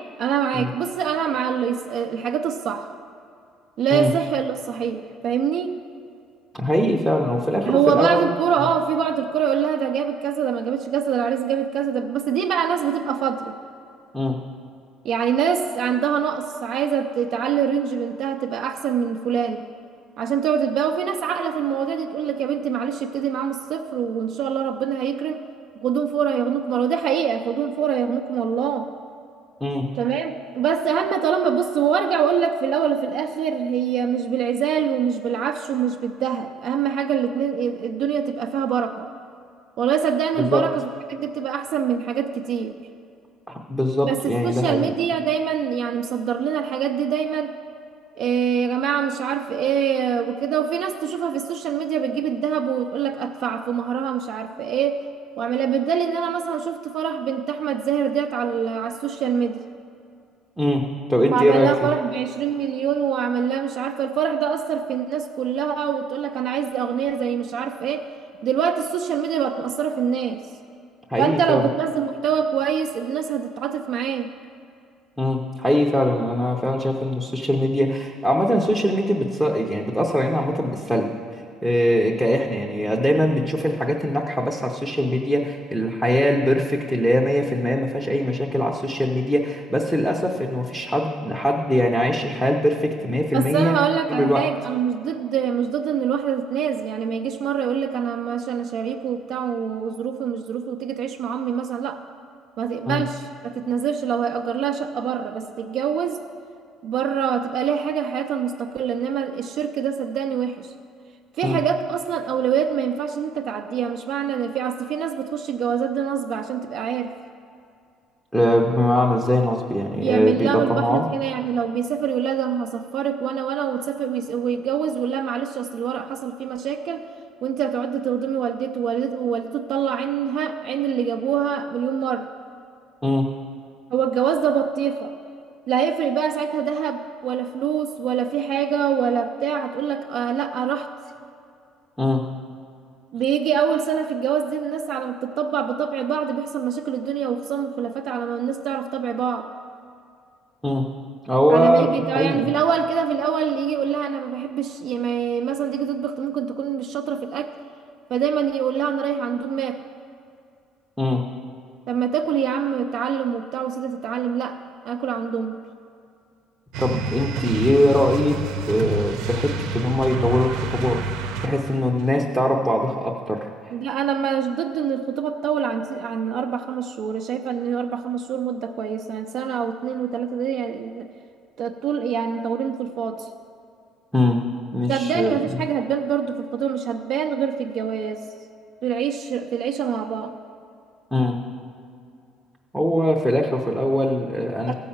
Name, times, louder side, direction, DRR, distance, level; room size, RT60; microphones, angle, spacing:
voice 1, 0.2-2.9 3.8-5.7 7.7-13.5 15.0-19.6 20.2-25.5 25.8-28.9 29.9-39.1 39.8-42.7 44.0-47.5 48.2-55.0 55.4-59.6 61.2-68.1 68.4-70.5 71.2-74.3 93.3-102.0 102.6-106.2 106.8-110.7 111.4-117.1 120.0-127.0 127.4-132.3 133.9-135.1 135.7-140.9 143.1-149.5 151.5-157.5 158.1-159.8 161.9-165.6 173.7-181.1 181.6-183.3 184.9-188.2 188.8-190.3 194.7-194.8, right 8 dB, 50° right, 5 dB, 0.5 m, -24 dB
voice 2, 6.5-8.3 14.1-14.4 29.6-29.9 40.4-40.6 43.5-44.9 60.6-60.8 61.1-61.9 71.1-71.7 75.2-81.1 81.6-93.7 94.1-94.4 102.9-103.0 111.4-111.6 118.3-121.1 133.0-133.3 142.0-142.2 150.6-150.9 151.2-151.9 152.1-152.5 161.0-161.2 166.8-168.4 168.7-171.0 171.4-173.5 184.1-184.4 184.7-185.4 191.1-191.4 192.7-194.7, equal, ahead, 0 dB, 0.7 m, -21 dB
sound 1, 166.7-171.9, right 3 dB, 85° right, 0.7 m, -28 dB
15.5 x 5.5 x 7.2 m, 2.4 s
cardioid pair, 165°, 0 cm